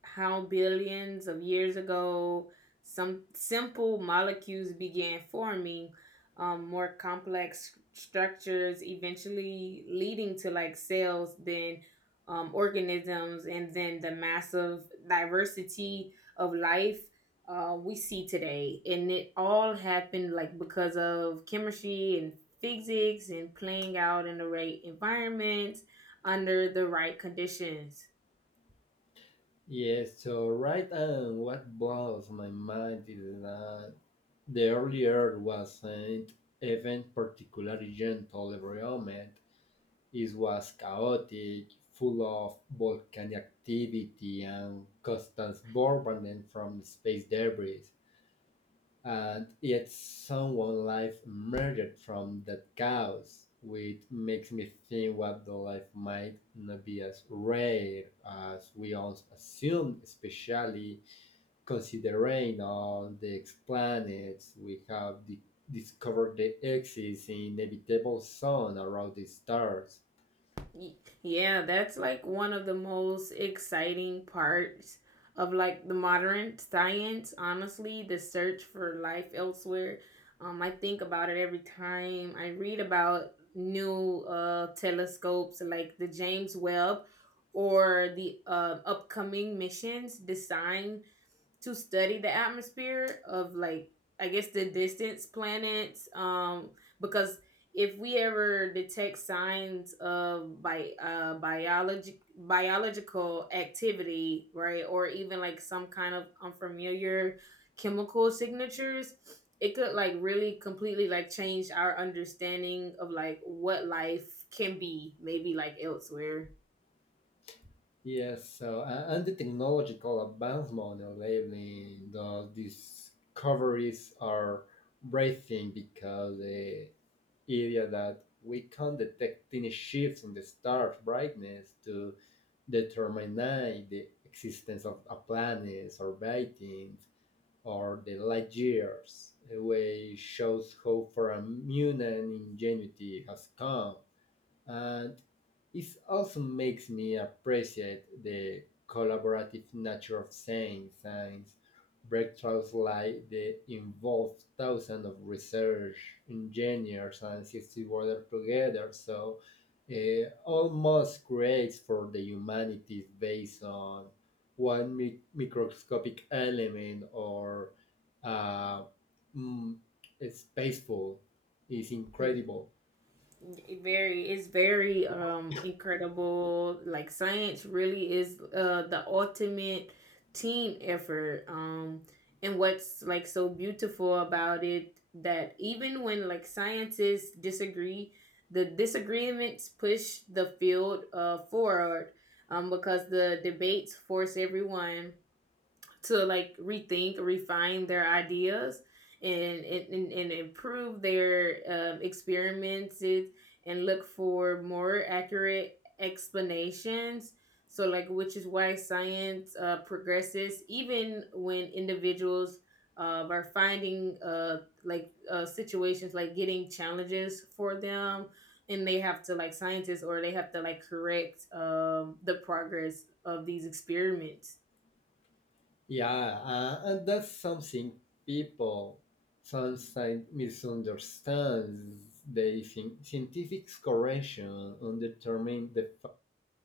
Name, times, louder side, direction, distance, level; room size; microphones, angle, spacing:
voice 1, 0.0-2.4 3.0-6.1 6.4-7.7 8.0-11.8 12.3-16.0 16.4-17.0 17.5-22.3 22.6-27.9 70.7-70.9 71.2-74.9 75.4-83.3 83.5-87.0 87.5-91.0 91.6-93.8 94.2-96.7 97.0-97.3 97.7-107.5 107.8-109.3 109.6-114.2 114.5-116.5 172.2-172.3 173.4-180.1 180.3-182.0 182.4-184.9 185.1-188.1 188.5-192.1 192.5-195.1 196.0-198.8 199.2-203.2 203.7-205.7 206.0-207.2 207.8-212.5 213.0-218.2 218.7-222.9 223.2-224.5, right 1 dB, 20° right, 0.6 m, -33 dB
voice 2, 29.7-33.9 34.5-36.3 36.6-39.3 40.1-41.6 42.0-47.8 49.0-53.4 53.6-61.3 61.7-63.4 63.7-65.4 65.7-69.9 117.5-117.6 118.0-123.1 123.4-124.6 125.0-126.9 127.5-128.2 128.4-132.1 132.7-134.1 134.3-137.0 137.6-144.0 144.7-145.1 145.7-148.6 148.9-151.4 152.0-154.3 154.6-159.6 159.9-164.1 164.6-167.7 168.2-168.9 169.3-169.7 170.2-171.2 171.7-172.6 175.2-175.6 225.9-227.9 228.3-228.9 229.5-236.1, left 3 dB, 35° left, 0.3 m, -34 dB
4.2 x 3.0 x 3.6 m
head